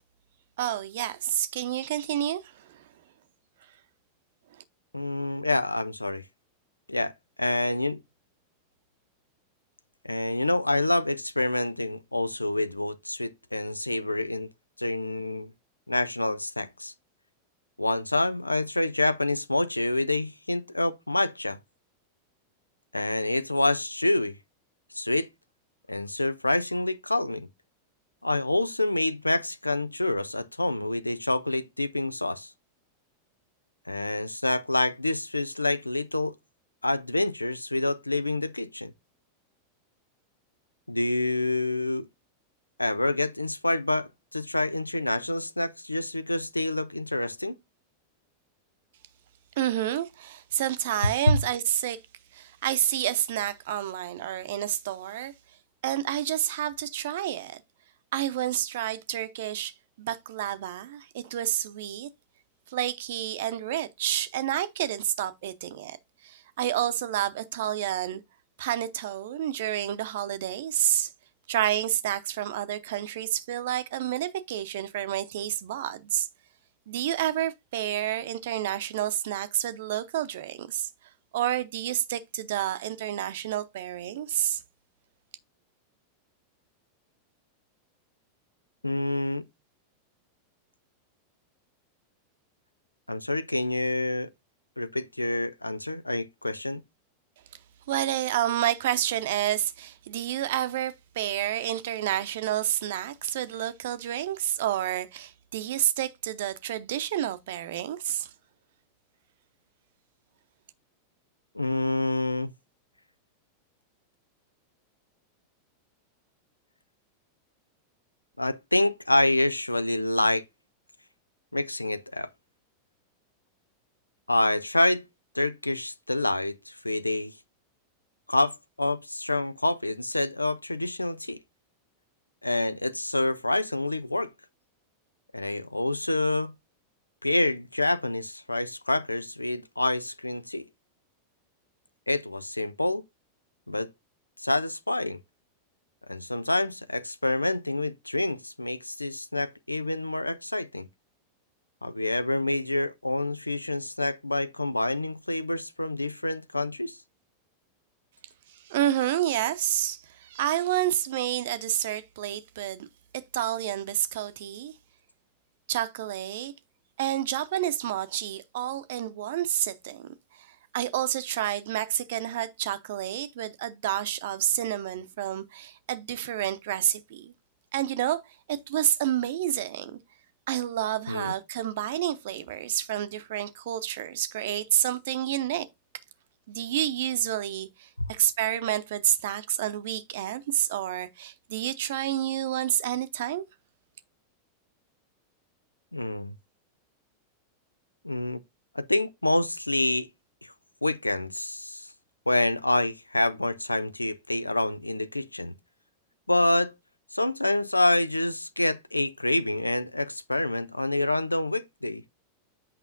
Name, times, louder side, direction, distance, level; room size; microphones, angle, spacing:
voice 1, 0.6-2.8 49.6-52.0 52.3-55.3 55.8-57.6 58.1-59.7 60.0-62.1 62.7-66.0 66.2-68.2 68.6-71.1 71.5-76.3 76.9-80.9 81.3-84.6 97.9-108.3 158.5-162.9 163.3-164.7 165.7-166.5 167.0-177.3 177.7-178.2 178.5-180.0 180.5-185.7 186.5-193.4, right 12 dB, 55° right, 0.7 m, -29 dB
voice 2, 4.9-6.2 6.9-7.1 7.4-8.0 10.0-14.5 14.8-15.5 15.9-16.9 17.8-21.6 22.9-24.3 24.9-25.3 25.9-27.5 28.2-32.5 33.9-36.3 36.8-38.9 40.9-42.1 42.8-47.6 51.3-51.4 88.8-89.4 93.1-94.3 94.8-96.8 111.5-112.5 118.4-120.4 121.5-122.3 124.3-125.0 125.3-127.3 128.3-131.4 132.4-134.3 135.3-136.5 137.2-140.7 142.1-143.0 143.7-143.9 144.4-145.2 146.1-150.9 151.8-157.0 181.1-181.3 188.0-188.1 195.9-196.3 198.0-198.4 198.8-200.1 200.8-201.9 202.3-205.5 206.3-206.7 207.1-212.0, left 2 dB, 85° left, 0.4 m, -27 dB
8.4 x 5.7 x 2.5 m
figure-of-eight pair, 90°, 0 cm